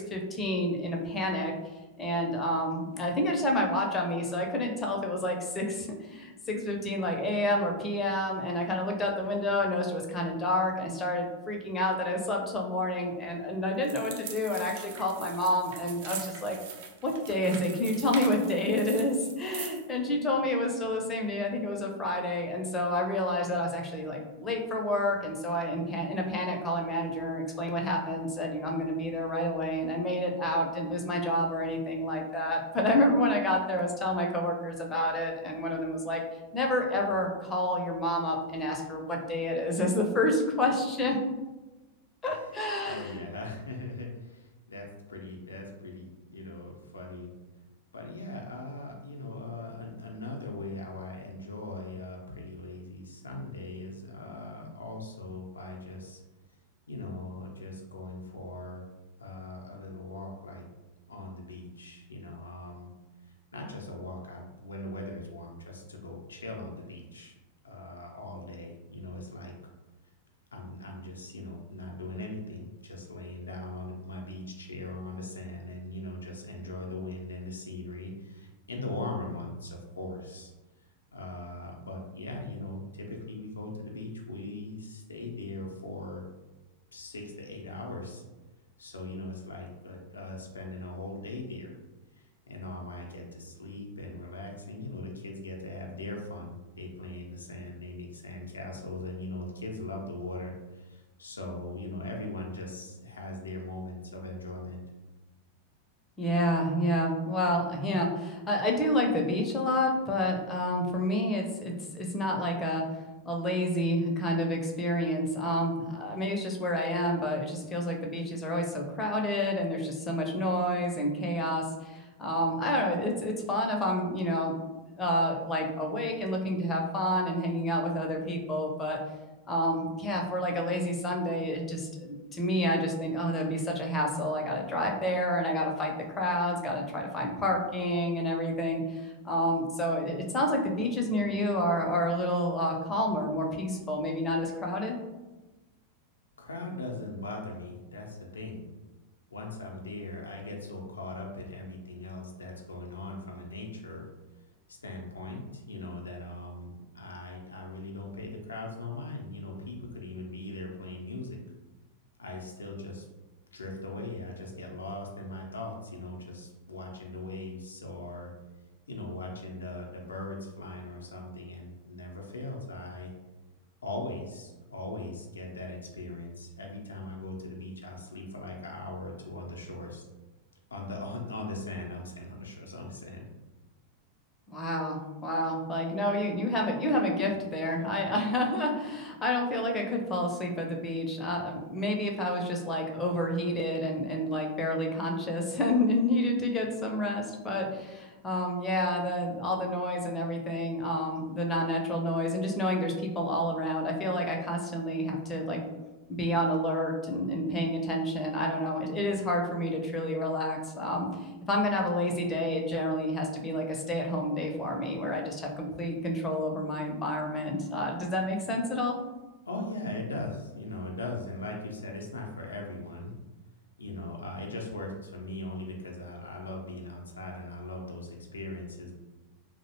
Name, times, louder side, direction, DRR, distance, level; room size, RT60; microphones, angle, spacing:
voice 1, 0.0-1.5 2.0-16.6 17.0-36.2 36.5-41.2 42.2-43.2 106.2-112.8 113.3-124.6 125.0-129.0 129.5-145.0 184.5-205.6 206.1-219.0, left 1 dB, 20° left, 1 dB, 0.5 m, -29 dB
sound 1, 13.8-19.9, right 7 dB, 55° right, 0.3 m, -42 dB
voice 2, 42.8-47.3 47.9-56.2 56.9-58.8 59.2-60.6 61.1-62.9 63.5-67.3 67.6-69.5 70.5-80.5 81.1-86.2 86.9-88.2 88.8-91.8 92.1-104.8 146.4-148.6 149.3-154.1 154.7-161.4 162.2-163.1 163.5-168.3 168.9-173.1 173.8-180.1 180.7-183.3 219.5-223.1 223.8-228.9, left 2 dB, 75° left, 1 dB, 0.4 m, -40 dB
2.5 x 2.1 x 2.7 m, 1.1 s
figure-of-eight pair, 90°, 0 cm